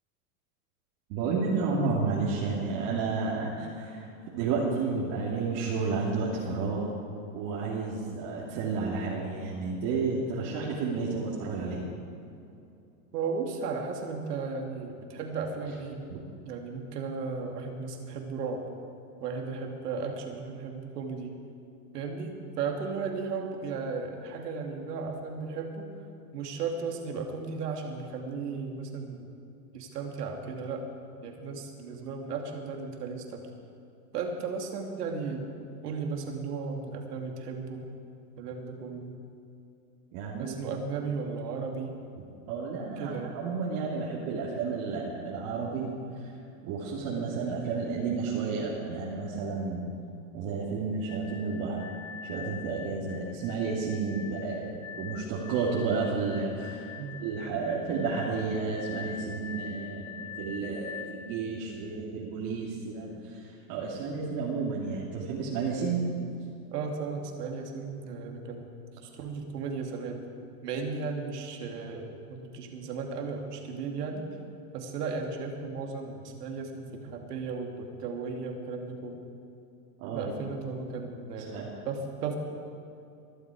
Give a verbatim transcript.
باقول لأ عمر معلش يعني أنا دلوقتي بابقى جاي من الشغل عندي وقت فراغ وعايز أتسلى على حاجة يعني ت ترشح لي فيلم إيه طيب أتفرج عليه؟ هو بص على حسب انت يعني بتحب افلام ايه. يعني ممكن انا واحد مثلا بحب رعب، واحد يحب اكشن، واحد يحب كوميدي. فاهمني؟ فكل واحد ليه حب يعني حاجة، يعني نوع افلام بيحبه. مش شرط مثلا يبقى كوميدي ده عشان بيخليه مثلا يستمتع او كده، لا. يعني في ناس بالنسبة لهم الاكشن ده اللي بتخليه يستمتع. فانت مثلا يعني قول لي مثلا نوع من الافلام اللي بتحبه، الكلام ده كله. يعني مثلا اجنبي ولا عربي؟ آه لأ أنا كده عم يعني. عمومًا يعني باحب الأفلام ال العربي، وخصوصًا مثلًا الأفلام القديمة شوية، يعني مثلًا زي فيلم شياطين البحر، شياطين في أجازة، إسماعيل ياسين بقى بمشتقاته بقى في ال في الح في البحرية، إسماعيل ياسين آه، في ال في الجيش، في في البوليس يعني، أو إسماعيل ياسين عمومًا يعني. أنت بتحب إسماعيل ياسين؟ اه طبعا اسماعيل ياسين آه، ده كان أسطورة الكوميديا زمان. مع إني يعني مش آه، ما كنتش من زمان قوي أو مش كبير يعني. بس لا يعني شايف له معظم إسماعيل ياسين في الحربية والجوية والكلام ده كله. لا آه الفيلم ده هو كان آه، إسماعيل طف طف.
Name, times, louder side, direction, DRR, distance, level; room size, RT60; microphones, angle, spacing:
voice 1, 1.1-4.1 4.3-6.9 7.3-11.9 16.1-16.2 40.1-40.6 42.5-46.4 46.6-49.9 50.3-51.9 52.2-56.9 57.2-66.0 80.0-80.3 81.5-81.7, right 4 dB, 50° right, -4 dB, 2.5 m, -31 dB
voice 2, 13.1-16.1 16.4-18.6 19.2-21.4 21.9-25.9 26.3-29.3 29.7-30.8 31.2-33.5 34.1-35.5 35.8-37.9 38.4-39.2 40.4-42.0 43.0-43.4 57.0-57.1 66.7-70.2 70.6-74.2 74.7-79.2 80.1-82.4, right 4 dB, 85° right, 2 dB, 2.7 m, -35 dB
sound 1, 51.0-61.2, left 8 dB, 55° left, 2.6 m, -44 dB
21.5 x 11.5 x 4.9 m, 2.7 s
supercardioid pair, 140°, 46 cm